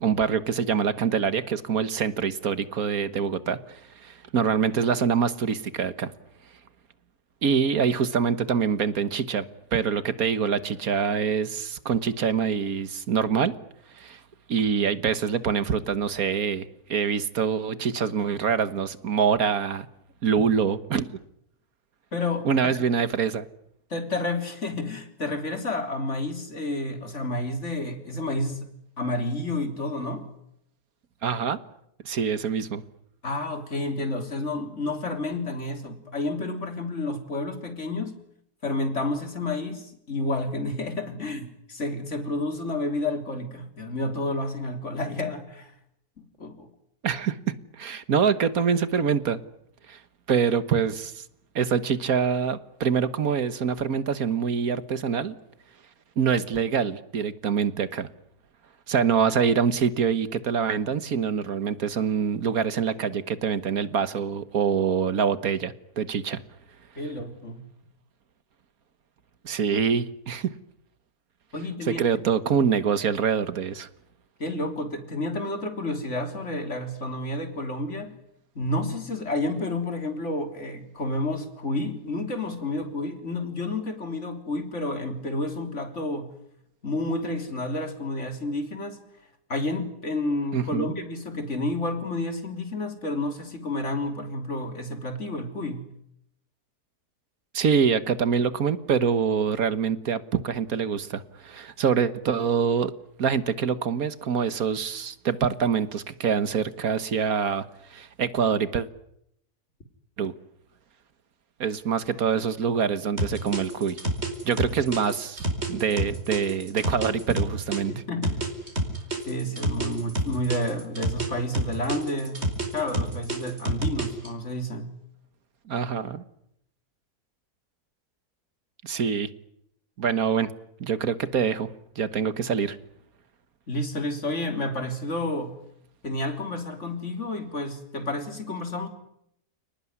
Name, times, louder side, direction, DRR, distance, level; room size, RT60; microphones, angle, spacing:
voice 1, 0.0-6.1 7.4-9.4 9.7-13.5 13.9-14.2 14.5-19.9 20.2-21.1 22.5-23.5 31.2-31.6 32.1-32.8 47.0-47.4 47.8-49.4 49.9-50.0 50.3-51.2 51.6-55.4 56.2-58.1 58.9-66.4 69.4-70.5 71.9-73.9 90.5-90.9 97.5-102.9 103.2-107.7 107.9-108.9 110.2-110.3 111.6-114.0 114.4-117.9 125.7-126.2 128.8-129.3 130.0-130.5 130.8-131.7 132.0-132.8, right 7 dB, 65° right, 14 dB, 1.7 m, -25 dB
voice 2, 22.1-22.7 23.9-28.7 29.0-30.3 33.2-38.2 38.6-45.7 46.2-46.7 67.0-67.6 71.5-72.1 74.4-78.2 78.6-86.3 86.8-89.0 89.5-95.9 117.9-118.4 119.3-122.4 122.7-124.9 133.7-135.6 136.0-138.9, left 2 dB, 50° left, 7 dB, 3.8 m, -30 dB
sound 1, 113.2-117.8 118.2-121.3 121.5-124.3, right 1 dB, 45° right, 5.1 m, -28 dB
29.5 x 19.5 x 9.8 m, 0.76 s
omnidirectional pair, 1.6 m